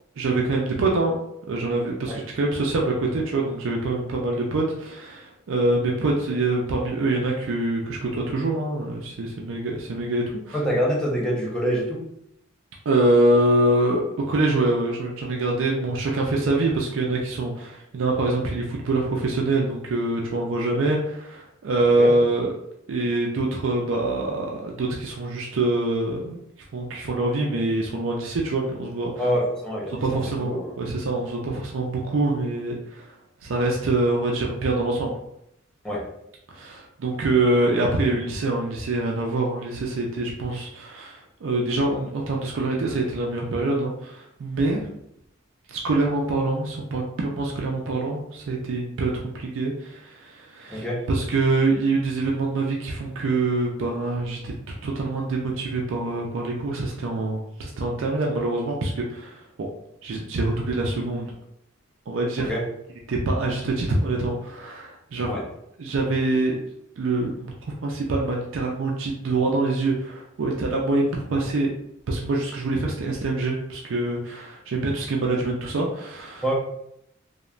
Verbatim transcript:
J'avais quand même des potes, hein. J'en avais, parce que Ouais. j'étais quand même sociable à côté, tu vois, donc j'avais pas, pas mal de potes. Euh, mes potes, il y a- parmi eux, il y en a que, que je côtoie toujours, hein. C'est c'est mes gars, c'est mes gars et tout. Oh, t'as gardé, toi, des gars du collège et tout? Euh, au collège, ouais, ouais, j'en j'en ai gardé. Bon, chacun fait sa vie parce qu'il y en a qui sont. Il y en a un, par exemple, il est footballeur professionnel, donc euh, tu vois, on voit jamais. Ok. Euh, et d'autres, euh, bah, d'autres qui sont juste. Euh, qui font, qui font leur vie, mais ils sont loin d'ici, tu vois. Mais on se voit, Ouais, ouais, forcément, avec on la se voit pas distance et tout. forcément. Ouais, c'est ça, on se voit pas forcément beaucoup, mais ça reste, euh, on va dire, bien dans l'ensemble. euh, Ouais. Donc, euh, et après, il y a eu le lycée, hein. Le lycée, rien à voir. Le lycée, ça a été, je pense. Euh, déjà, en, en termes de scolarité, ça a été la meilleure période, hein. Mais. Scolairement parlant, si on parle purement scolairement parlant, ça a été une période compliquée Ok. parce que il y a eu des événements de ma vie qui font que bah, j'étais tout- totalement démotivé par, euh, par les cours. Ça c'était en, ça, c'était en terminale malheureusement parce que bon, j'ai j'ai redoublé la seconde. On va dire, Ok. il n'était pas à juste titre honnêtement. Genre, Ouais. j'avais le mon prof principal m'a littéralement dit droit dans les yeux. Ouais, t'as la moyenne pour passer. Parce que moi, juste ce que je voulais faire, c'était S T M G. Parce que j'aime bien tout ce qui est management, tout ça. Ouais.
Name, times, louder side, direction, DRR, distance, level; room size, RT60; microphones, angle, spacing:
voice 1, 0.2-1.2 1.5-10.6 12.9-14.0 14.3-22.5 22.9-26.4 26.7-29.2 30.0-33.1 33.4-35.1 36.5-44.8 45.7-54.5 54.8-59.7 60.0-61.3 62.1-62.5 63.1-65.4 65.8-66.6 67.0-67.5 67.8-71.7 72.1-76.4, right 2 dB, 65° right, -1 dB, 0.4 m, -25 dB
voice 2, 10.5-12.0 21.9-22.2 29.2-30.7 35.8-36.0 50.7-51.0 62.4-62.7 65.3-65.4 76.4-76.5, equal, 5° left, -5 dB, 0.6 m, -26 dB
3.0 x 2.1 x 2.4 m, 0.78 s
head